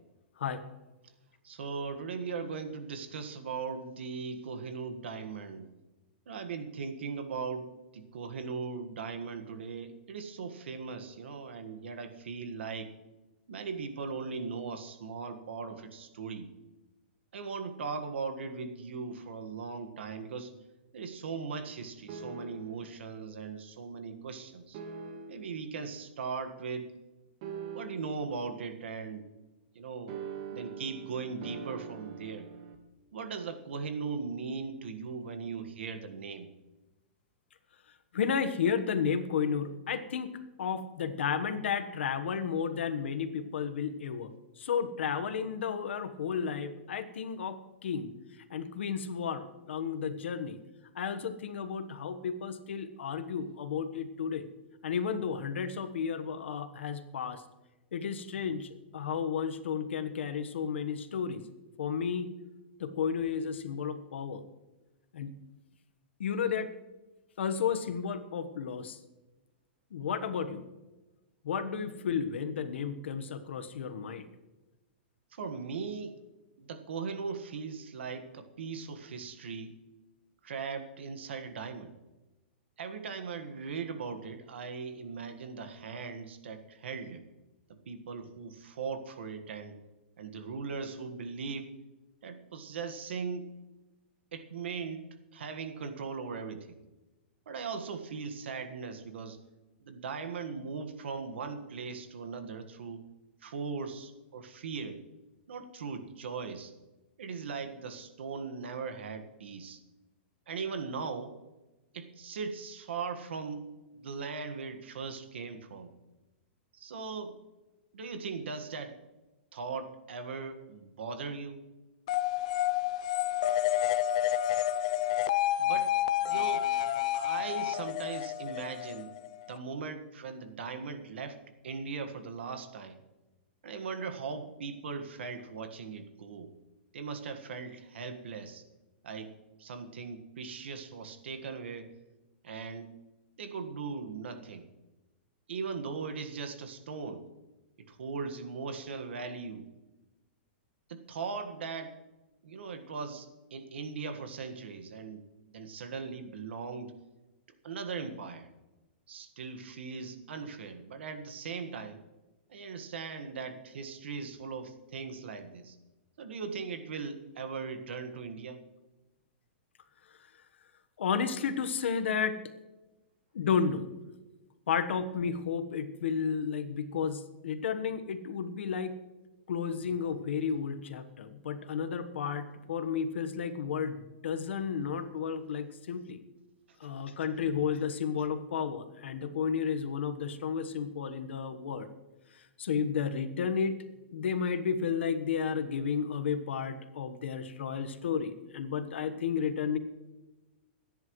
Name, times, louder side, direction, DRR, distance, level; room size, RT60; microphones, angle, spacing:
voice 1, 1.4-5.7 6.3-12.9 13.5-16.5 17.3-20.5 20.9-24.8 25.3-27.0 27.7-29.3 29.7-30.2 30.5-32.5 33.1-36.5 75.3-76.2 76.6-79.7 80.4-81.9 82.8-87.2 87.7-89.8 90.2-91.7 92.2-93.5 94.3-95.0 95.3-96.8 97.5-99.4 99.8-103.0 103.4-105.0 105.5-106.7 107.2-109.8 110.5-111.3 111.9-113.6 113.9-115.9 116.7-117.4 117.9-119.0 119.5-121.6 125.6-125.9 126.2-126.7 127.1-129.2 129.5-133.0 133.6-136.5 136.9-138.6 139.0-141.9 142.4-142.9 143.4-144.7 145.5-147.3 147.8-149.6 150.9-152.0 152.4-155.3 155.5-156.9 157.6-158.5 159.1-162.0 162.5-165.8 166.2-168.6, right 5 dB, 75° right, 8 dB, 1.6 m, -39 dB
sound 1, 22.1-22.9 24.7-25.5 27.4-28.2 30.1-32.8, right 6 dB, 35° right, 1.4 m, -42 dB
voice 2, 38.1-40.3 40.6-44.3 44.6-48.1 48.5-50.6 50.9-54.4 54.8-57.4 57.9-61.4 61.8-62.3 62.8-64.4 65.1-65.3 66.2-66.7 67.4-69.0 69.9-70.6 71.4-74.3 171.0-172.4 173.3-173.9 174.7-178.9 179.5-186.2 186.8-191.9 192.6-193.7 194.1-199.8, left 6 dB, 80° left, 10 dB, 1.3 m, -32 dB
sound 2, 122.1-129.6, left 12 dB, 35° left, 0.4 m, -29 dB
24.5 x 10.5 x 3.2 m, 1.1 s
hypercardioid pair, 180°, 6 cm